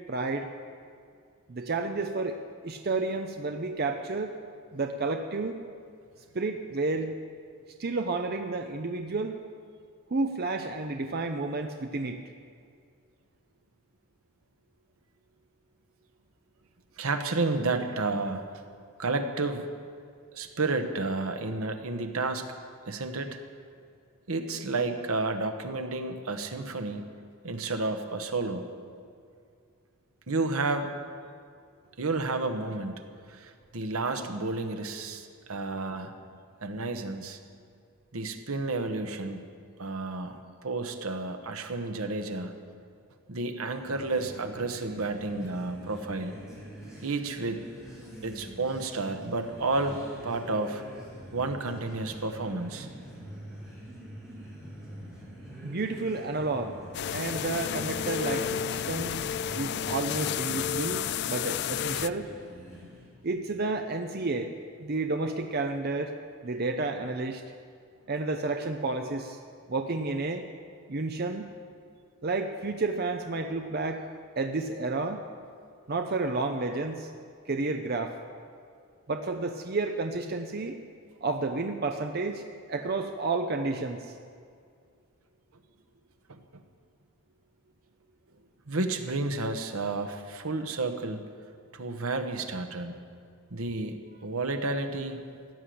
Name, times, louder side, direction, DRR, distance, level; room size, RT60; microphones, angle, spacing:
voice 1, 0.1-0.5 1.5-2.4 2.6-4.4 4.7-5.6 6.3-7.1 7.8-9.4 10.1-12.2 55.6-56.8 57.1-59.2 59.5-62.3 63.2-64.5 64.8-66.1 66.4-67.4 68.1-69.4 69.7-70.5 70.9-71.5 72.2-74.0 74.4-75.3 75.9-77.1 77.5-78.2 79.1-80.8 81.2-84.1, right 3 dB, 45° right, 5 dB, 0.6 m, -31 dB
voice 2, 17.0-18.5 19.0-19.7 20.4-22.5 22.9-23.4 24.3-27.1 27.4-28.6 30.3-30.9 32.0-32.9 33.3-36.1 36.6-37.4 38.1-39.4 39.8-42.5 43.3-46.4 47.0-47.6 48.2-50.8 51.3-52.9 86.3-86.4 88.7-91.2 91.7-93.0 93.5-95.2, right 3 dB, 80° right, 6 dB, 1.1 m, -31 dB
sound 1, 43.6-63.1, equal, ahead, 4.0 m, -45 dB
sound 2, 56.9-62.1, left 9 dB, 50° left, 0.3 m, -31 dB
15.5 x 10.0 x 7.8 m, 2.3 s
head